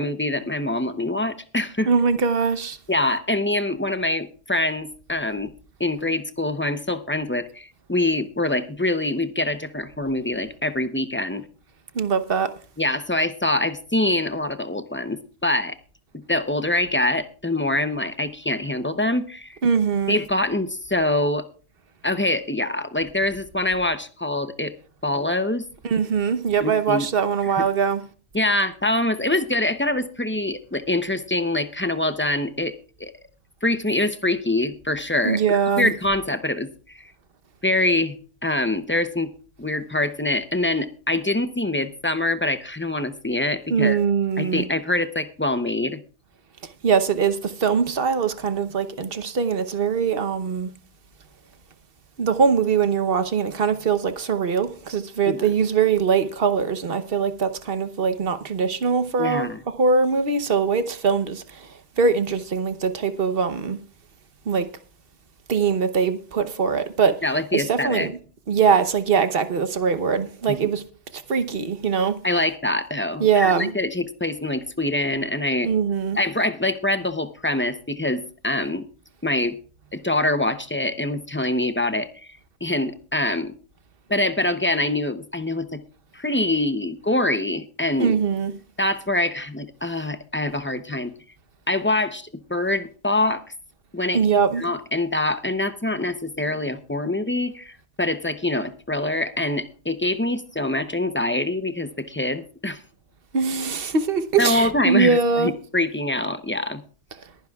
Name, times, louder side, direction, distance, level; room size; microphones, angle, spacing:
voice 1, 0.0-1.9 2.9-5.5 5.8-11.4 12.8-15.8 16.3-19.6 20.1-21.5 22.0-24.7 25.0-25.7 26.6-27.1 27.6-27.7 28.3-32.7 33.0-33.1 33.6-37.1 37.6-39.3 39.6-44.0 44.4-46.0 55.3-55.4 59.2-59.6 67.2-68.1 70.5-70.7 72.2-75.7 76.1-78.9 79.2-79.6 79.9-83.5 84.1-85.8 86.1-88.1 88.8-91.1 91.7-93.4 93.9-94.2 94.6-102.8 104.4-106.8, left 2 dB, 15° left, 0.6 m, -24 dB
voice 2, 1.9-2.8 11.9-12.5 19.6-20.2 25.8-28.0 35.2-35.9 43.7-44.6 46.8-50.7 52.2-59.5 59.8-61.7 62.0-63.8 64.5-64.7 65.5-67.2 67.5-68.1 68.5-70.8 71.3-72.2 73.2-73.7 75.6-76.2 88.0-88.5 94.1-94.7 103.3-105.5, right 6 dB, 65° right, 1.2 m, -22 dB
22.0 x 10.5 x 2.4 m
omnidirectional pair, 1.0 m